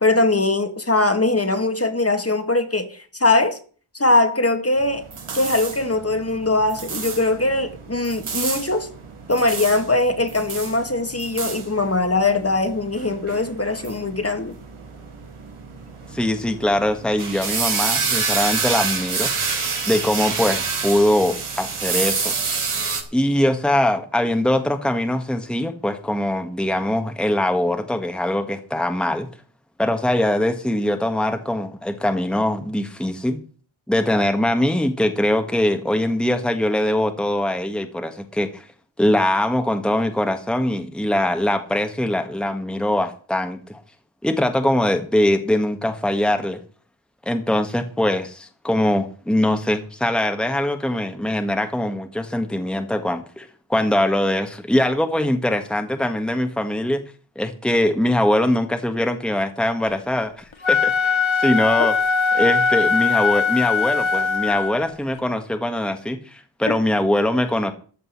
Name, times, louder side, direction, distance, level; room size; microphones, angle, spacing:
voice 1, 0.0-3.6 3.9-5.1 5.3-8.9 9.3-14.6 61.8-61.9, left 2 dB, 30° left, 2.0 m, -21 dB
sound 1, 4.8-23.0, right 5 dB, 85° right, 3.4 m, -28 dB
voice 2, 16.1-19.3 19.8-22.3 23.1-29.3 29.8-33.4 33.9-38.7 39.0-43.8 44.2-46.6 47.2-57.0 57.3-61.9 62.3-67.7, left 1 dB, ahead, 1.7 m, -22 dB
Wind instrument woodwind instrument, 60.5-64.9, left 5 dB, 70° left, 2.0 m, -20 dB
14.5 x 5.5 x 9.6 m
wide cardioid pair, 80°, 49 cm